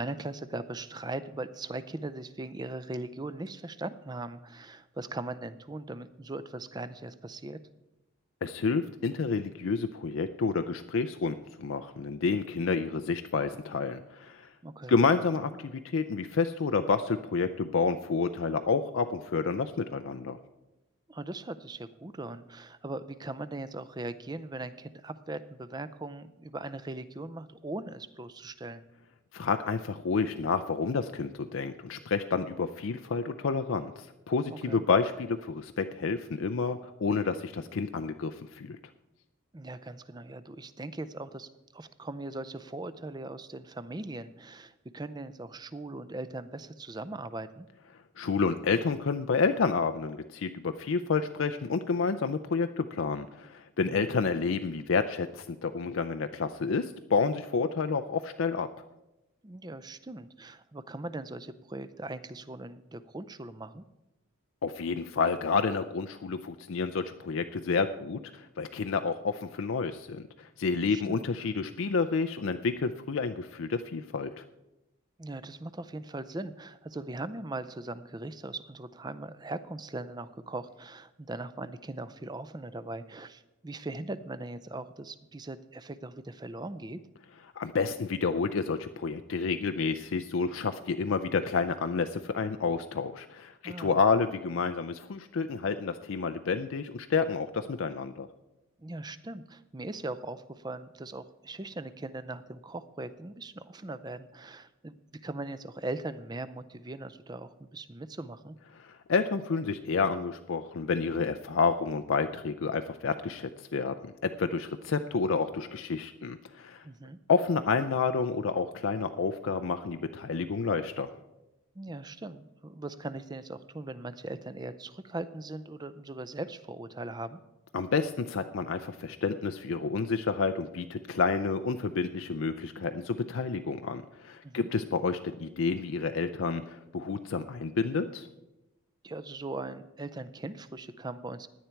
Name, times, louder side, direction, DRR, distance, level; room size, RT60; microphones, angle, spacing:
voice 1, 0.0-7.6 14.6-15.0 21.1-28.9 34.5-34.8 39.5-47.7 53.9-54.2 59.4-63.8 70.9-71.2 75.2-87.0 93.6-94.2 98.8-108.6 116.8-117.2 121.8-127.4 134.4-134.7 139.0-141.5, right 2 dB, 20° right, 14 dB, 0.5 m, -40 dB
voice 2, 8.4-14.5 14.9-20.4 29.3-38.8 48.2-58.7 64.6-74.4 87.5-98.3 108.8-116.8 117.3-121.1 127.7-138.3, left 4 dB, 70° left, 9 dB, 0.5 m, -29 dB
16.5 x 10.0 x 4.5 m, 0.99 s
head